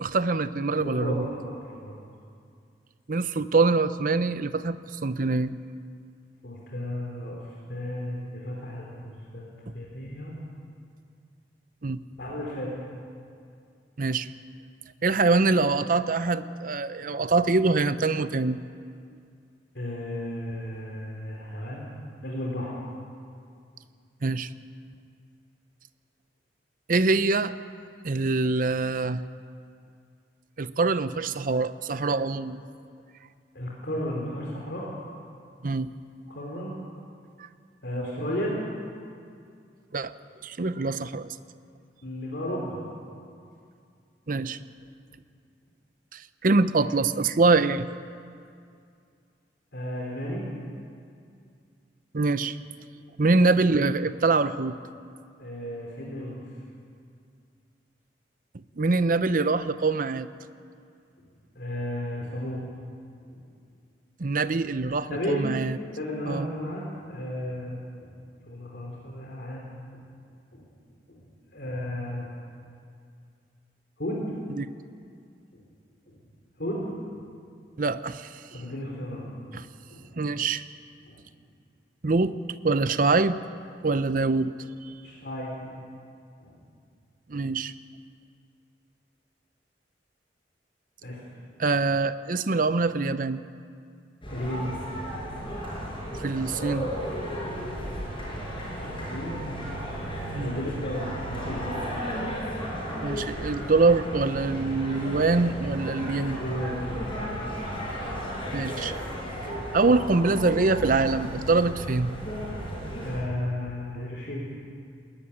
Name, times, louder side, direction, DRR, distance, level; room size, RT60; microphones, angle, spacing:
voice 1, 0.0-1.3 3.1-5.6 11.8-12.0 14.0-14.3 15.0-18.6 24.2-24.5 26.9-27.5 28.0-29.2 30.6-32.6 35.6-35.9 37.4-37.5 39.9-40.1 40.4-41.4 44.3-44.6 46.1-47.9 52.1-52.5 53.2-54.8 58.5-60.3 64.2-65.8 66.2-66.5 74.6-74.7 77.8-78.4 79.5-79.7 80.2-80.6 82.0-82.3 82.6-83.4 83.8-84.6 87.3-87.7 91.6-93.4 96.2-96.9 100.3-100.6 103.0-106.4 108.5-108.9 109.7-112.1, right 3 dB, 50° right, 13 dB, 0.7 m, -24 dB
voice 2, 0.8-2.0 6.4-10.3 12.2-12.9 19.7-21.9 22.2-22.7 33.5-34.9 36.3-36.7 37.8-38.6 42.0-42.8 49.7-50.5 55.4-56.4 61.2-61.3 61.6-62.6 63.3-63.4 65.1-65.5 66.0-68.2 68.5-69.7 69.9-70.1 70.5-70.7 71.1-71.2 71.5-72.4 74.0-74.3 75.5-75.7 76.1-76.2 76.6-77.2 78.5-79.4 79.9-80.2 81.1-81.3 85.0-85.8 86.4-86.5 91.0-91.2 94.3-94.8 98.8-99.4 99.7-99.9 100.3-101.7 101.9-102.1 106.3-107.2 107.5-107.7 108.1-108.3 113.0-114.4, left 1 dB, 65° left, -2 dB, 3.5 m, -34 dB
sound 1, 94.2-113.2, equal, 30° left, 6.7 m, -34 dB
20.5 x 13.0 x 9.9 m, 2.3 s
head